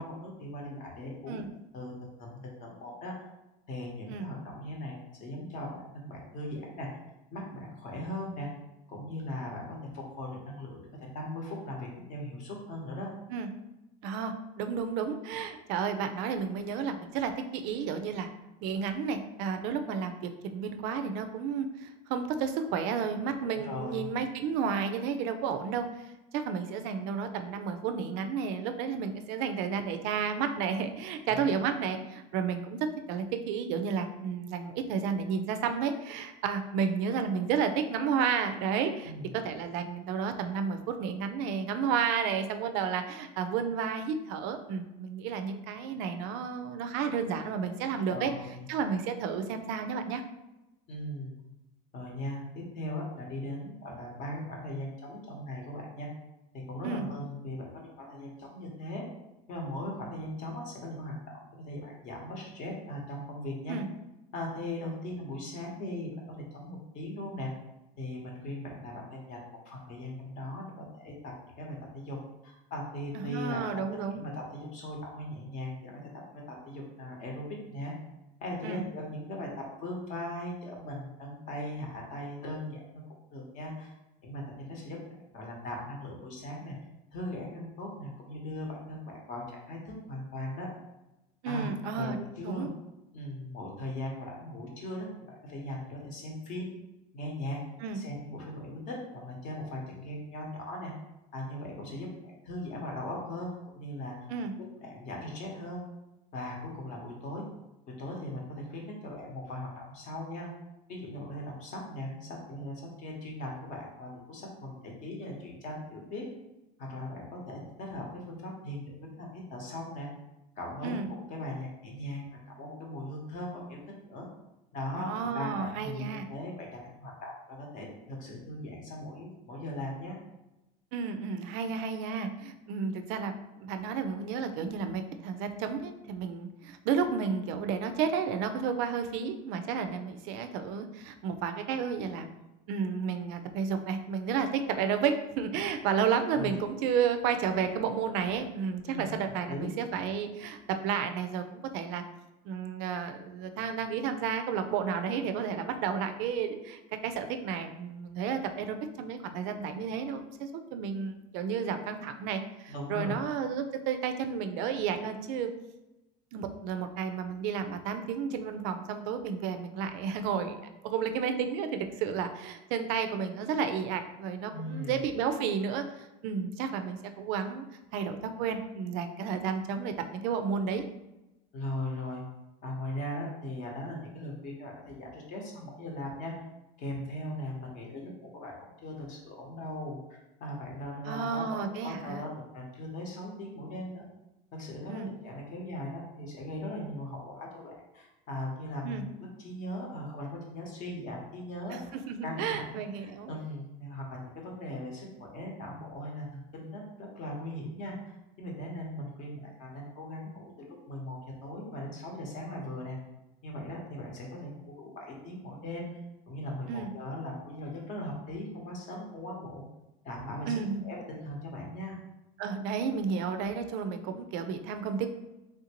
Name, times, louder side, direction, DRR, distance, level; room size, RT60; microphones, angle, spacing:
voice 1, 0.0-1.4 1.7-3.2 3.7-7.0 7.3-8.5 8.9-13.1 23.5-24.0 31.3-31.8 39.0-39.4 48.1-48.7 50.9-51.4 51.9-56.1 56.5-59.0 59.5-63.8 64.3-67.5 68.0-73.8 74.1-78.0 78.4-83.0 83.3-83.9 84.2-85.0 85.3-86.8 87.1-90.7 91.4-92.7 93.1-96.7 97.1-97.6 97.9-100.9 101.3-104.3 104.8-105.9 106.3-107.4 107.9-110.5 110.9-116.3 116.8-120.1 120.6-123.8 124.1-124.3 124.7-130.2 146.3-146.5 148.9-149.1 149.4-149.8 162.7-163.2 174.5-175.0 181.5-182.2 182.6-186.3 186.8-194.0 194.5-201.9 202.2-207.9 208.4-213.0 213.4-215.9 216.3-219.7 220.0-222.0, left 1 dB, 45° left, 0 dB, 0.9 m, -39 dB
voice 2, 14.0-18.3 18.6-26.1 26.3-32.8 33.1-39.1 39.4-48.3 48.7-50.2 56.8-57.0 63.7-63.9 73.1-74.2 78.6-78.8 91.4-92.2 92.4-92.7 97.8-98.0 104.3-104.5 120.8-121.1 125.0-126.3 130.9-133.3 133.6-142.3 142.7-152.0 152.4-165.5 166.3-177.6 177.9-180.8 191.1-192.2 194.9-195.1 198.8-199.0 201.7-203.3 216.7-216.9 220.5-220.8 222.4-225.1, right 6 dB, 60° right, 8 dB, 0.4 m, -32 dB
3.3 x 2.5 x 2.9 m, 0.95 s
cardioid pair, 150°, 18 cm